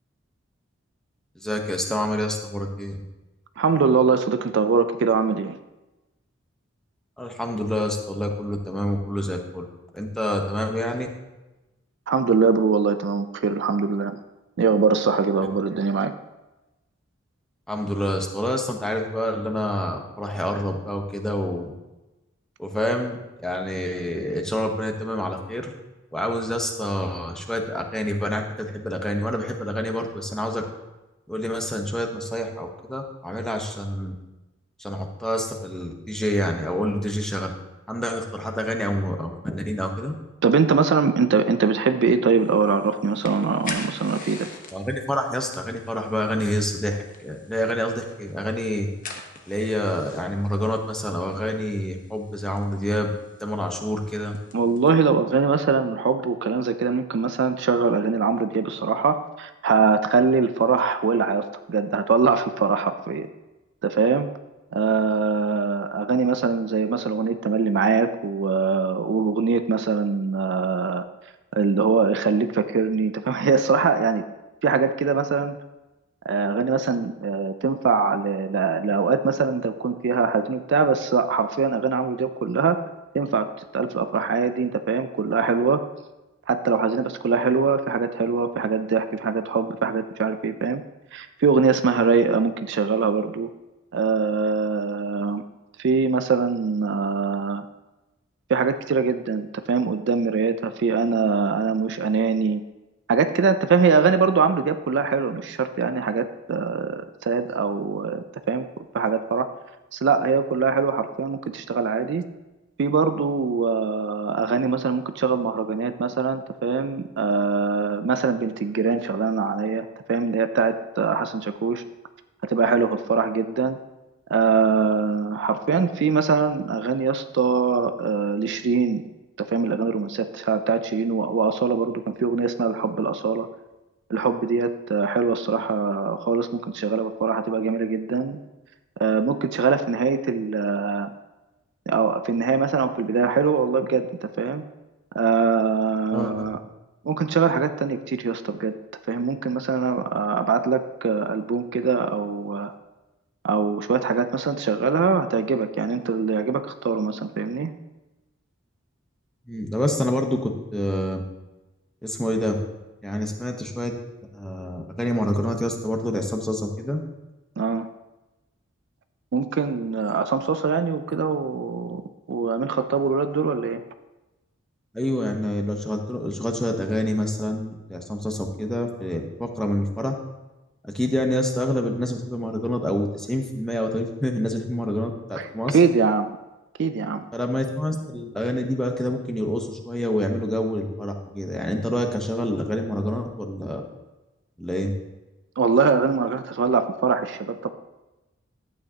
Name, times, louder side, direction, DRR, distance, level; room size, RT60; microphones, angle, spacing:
voice 1, 1.4-3.0 7.2-9.7 9.9-11.1 17.7-21.7 22.6-23.2 23.4-25.7 26.1-30.6 31.3-34.1 34.8-37.5 37.9-40.1 44.7-48.9 49.5-53.1 53.4-54.4 146.1-146.5 159.5-161.2 162.0-162.6 163.0-163.9 164.3-167.0 174.9-180.2 180.8-185.8 187.3-193.8 194.6-194.9, equal, 5° left, 2 dB, 0.9 m, -27 dB
voice 2, 3.6-5.6 12.1-14.2 14.6-16.1 40.4-44.5 54.5-63.3 63.8-64.3 64.7-71.0 71.5-74.2 74.6-75.6 76.3-82.8 83.1-83.5 83.7-85.8 86.5-90.8 91.1-93.5 93.9-95.4 95.8-97.7 98.5-102.6 103.1-108.7 108.9-109.5 109.9-112.2 112.8-121.8 122.4-123.8 124.3-129.0 129.4-133.5 134.1-138.4 139.0-141.1 141.9-144.6 145.1-146.6 147.0-148.8 149.1-152.7 153.4-157.7 167.6-167.9 169.3-172.0 172.3-173.8 185.4-185.5 185.7-186.3 186.8-187.3 195.6-197.7, right 5 dB, 60° right, 10 dB, 0.4 m, -22 dB
sound 1, 42.4-54.9, left 3 dB, 40° left, 1.0 m, -43 dB
11.5 x 8.5 x 2.8 m, 1.0 s
head